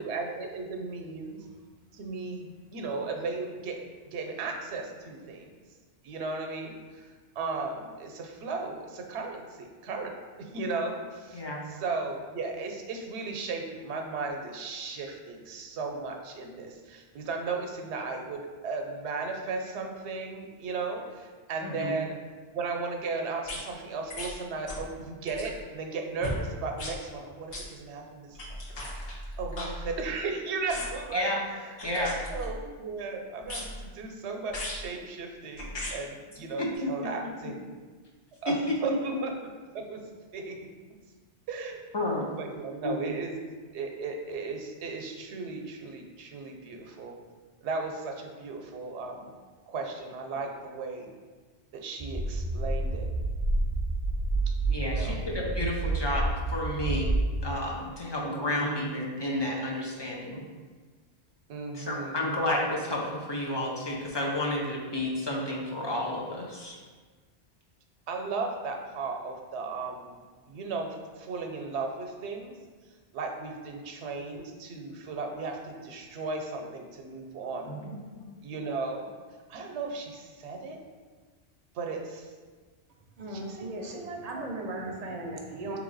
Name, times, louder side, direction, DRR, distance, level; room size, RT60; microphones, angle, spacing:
voice 1, 0.0-1.4 1.9-3.8 4.1-5.5 6.0-10.1 10.4-22.2 22.5-28.6 29.1-37.7 38.4-38.6 38.8-39.3 39.7-40.0 40.3-40.7 41.5-41.8 42.4-43.3 43.7-47.2 47.6-49.3 49.7-51.1 51.7-53.1 54.5-55.3 58.2-58.8 61.5-62.3 68.1-70.2 70.5-72.5 73.1-77.8 78.4-79.1 79.5-80.8 81.7-82.3 83.3-84.5, right 4 dB, 90° right, 3 dB, 0.9 m, -36 dB
voice 2, 21.6-21.9 31.1-31.4 31.8-32.1 36.6-36.9 38.5-38.7 41.9-42.3 42.8-43.1 54.7-57.2 57.4-60.4 61.7-66.7 77.7-77.8, left 1 dB, 35° left, -3 dB, 0.4 m, -31 dB
sound 1, 23.4-23.6 24.1-24.3 24.7-24.9 25.2-25.6 26.2-26.4 26.8-27.0 27.5-27.6 28.3-30.3 30.7-31.1 31.8-32.7 33.4-33.9 34.5-34.8 35.5-35.9 36.7-36.8, left 1 dB, 65° left, 1.2 m, -37 dB
low frequency layer, 52.0-57.4, right 2 dB, 5° right, 0.6 m, -29 dB
voice 3, 83.2-85.8, right 2 dB, 45° right, 0 dB, 0.6 m, -37 dB
3.5 x 3.1 x 3.9 m, 1.4 s
omnidirectional pair, 1.1 m